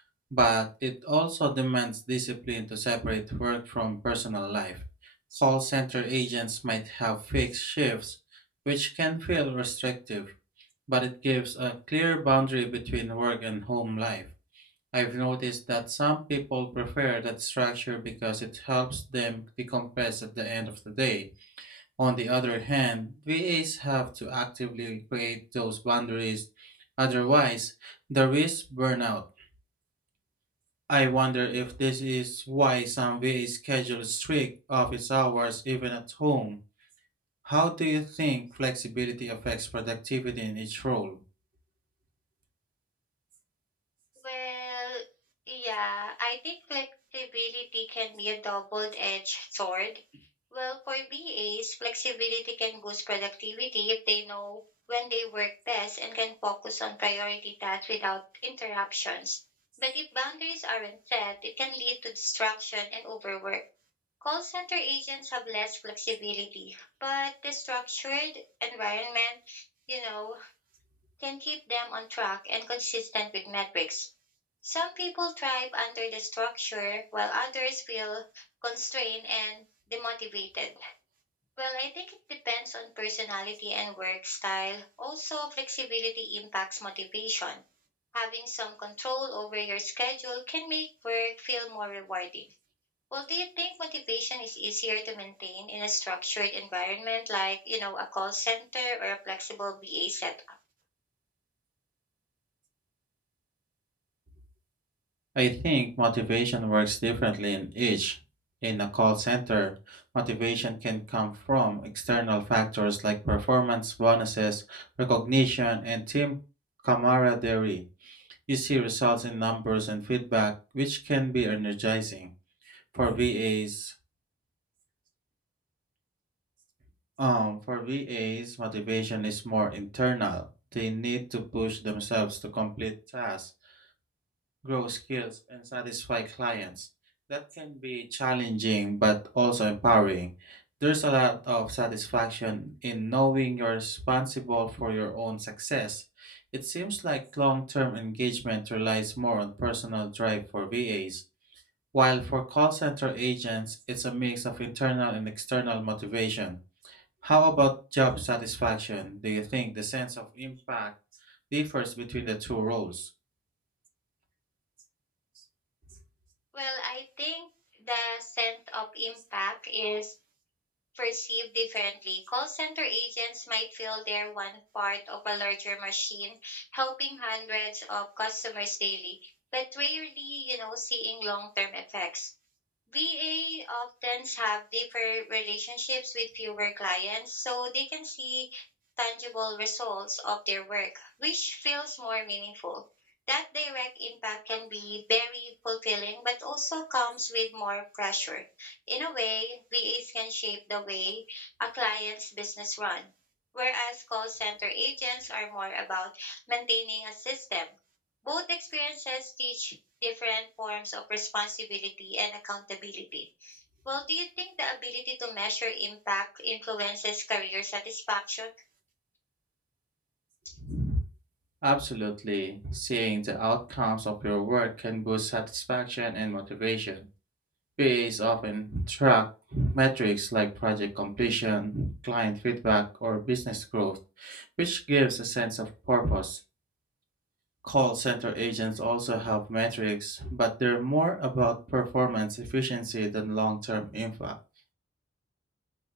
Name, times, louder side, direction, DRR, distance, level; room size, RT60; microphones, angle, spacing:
voice 1, 0.3-4.8 5.3-8.1 8.7-10.2 10.9-14.2 14.9-19.4 19.7-20.7 21.0-21.2 21.6-26.7 27.0-29.2 30.9-36.6 37.4-41.2 105.4-108.2 108.6-116.3 116.8-118.2 118.5-122.3 122.7-123.9 127.2-130.4 130.7-133.5 134.6-136.9 137.3-151.2 151.9-156.6 156.8-160.9 161.5-163.1 220.6-221.0 221.6-227.1 227.8-229.2 229.5-236.4 237.6-244.3, right 2 dB, 50° right, 4 dB, 0.7 m, -28 dB
voice 2, 44.2-45.0 45.5-46.8 47.1-49.9 50.5-54.6 54.9-59.4 59.8-63.6 64.2-70.5 71.2-74.1 74.6-79.6 79.9-80.9 81.6-82.1 82.4-87.6 88.1-92.4 93.1-100.4 166.5-167.5 167.9-170.1 170.9-182.3 182.9-188.6 189.0-192.8 193.3-203.0 203.5-207.7 208.2-209.8 210.0-218.5 220.5-220.6, left 1 dB, 10° left, 1 dB, 0.6 m, -33 dB
4.1 x 2.5 x 2.5 m, 0.28 s
head